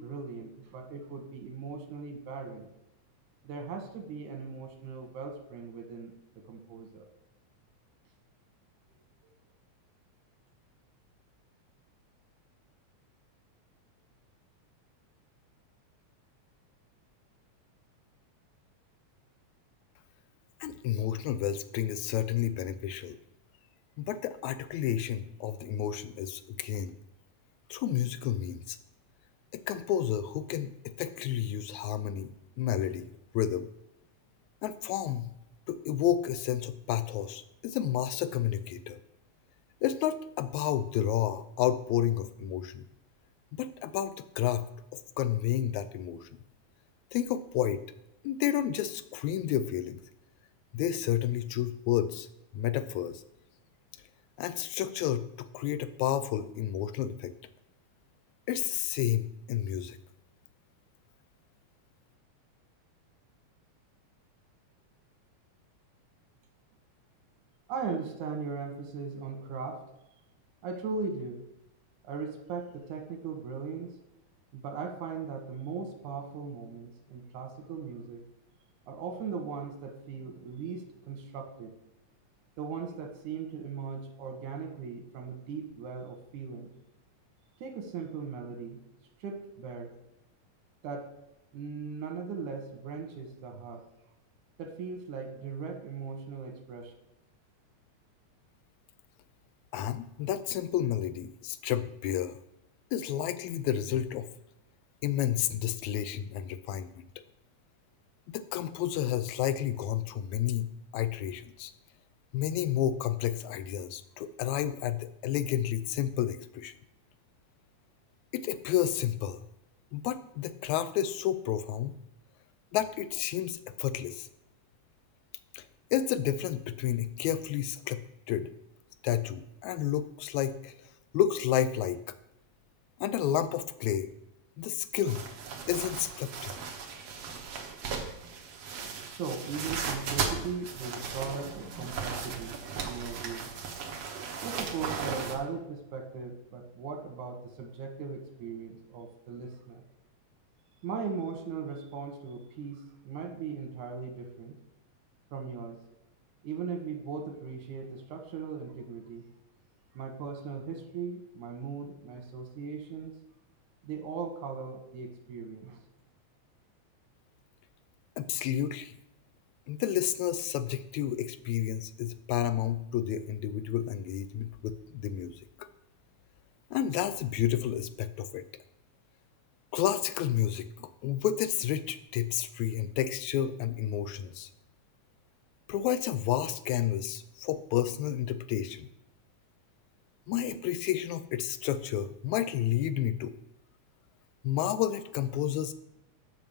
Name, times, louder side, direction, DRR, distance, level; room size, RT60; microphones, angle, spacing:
voice 1, 0.0-2.7 3.4-6.1 6.5-7.1 9.2-9.3 67.7-69.8 70.6-71.4 72.0-73.9 74.5-78.2 78.9-81.7 82.6-86.7 87.6-88.8 89.2-89.9 90.8-91.1 91.5-93.8 94.6-96.9 139.1-143.5 144.4-149.8 150.8-154.6 155.3-155.8 156.4-159.2 159.9-163.1 163.8-165.8, right 5 dB, 85° right, 5 dB, 2.7 m, -38 dB
voice 2, 20.6-23.2 24.0-27.0 27.7-28.8 29.5-33.1 33.3-33.7 34.6-35.3 35.7-39.0 39.8-42.8 43.5-44.7 45.2-46.3 47.1-47.8 48.2-50.0 50.7-52.3 52.5-53.2 54.4-57.3 58.5-60.0 99.7-102.4 102.9-104.3 105.0-106.9 108.3-111.7 112.3-116.7 118.3-119.4 119.9-121.9 122.7-124.3 125.5-125.6 125.9-128.5 129.0-132.2 133.0-134.1 134.6-135.2 135.7-136.5 168.2-169.0 169.7-175.7 176.7-178.4 179.7-184.5 185.7-188.9 190.3-193.3 194.4-195.7, left 11 dB, 80° left, 13 dB, 1.8 m, -31 dB
sound 1, 135.1-145.4, right 6 dB, 60° right, 2.1 m, -37 dB
6.9 x 6.1 x 7.0 m, 0.89 s
omnidirectional pair, 3.4 m